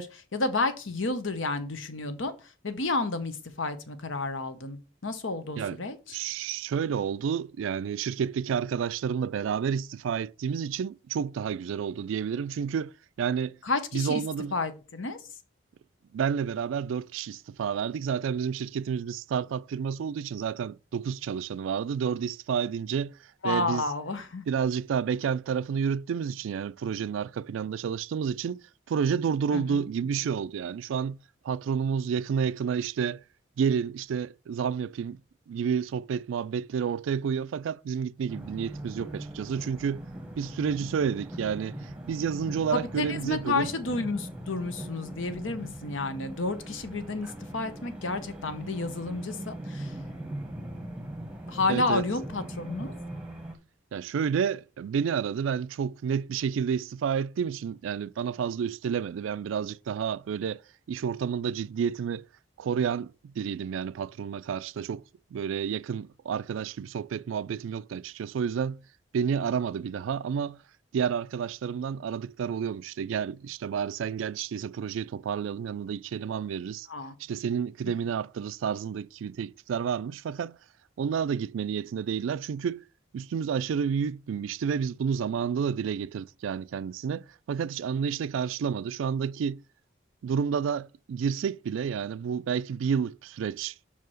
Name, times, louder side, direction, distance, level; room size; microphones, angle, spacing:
voice 1, 0.0-6.2 13.6-14.2 14.5-15.3 23.4-24.4 29.5-29.9 42.7-50.0 51.5-52.9 76.9-77.1, left 3 dB, 85° left, 1.0 m, -31 dB
voice 2, 6.1-12.9 13.2-13.6 13.9-14.6 16.1-23.8 24.5-31.2 31.4-33.2 33.6-35.2 35.5-40.0 40.4-43.7 51.7-52.1 53.9-60.6 60.9-62.3 62.6-65.0 65.3-68.8 69.1-70.6 70.9-76.9 77.2-80.6 81.0-82.8 83.1-89.6 90.2-93.7, right 7 dB, 85° right, 0.3 m, -30 dB
sound 1, 38.3-53.6, right 1 dB, 5° right, 0.8 m, -40 dB
5.7 x 4.6 x 6.3 m
head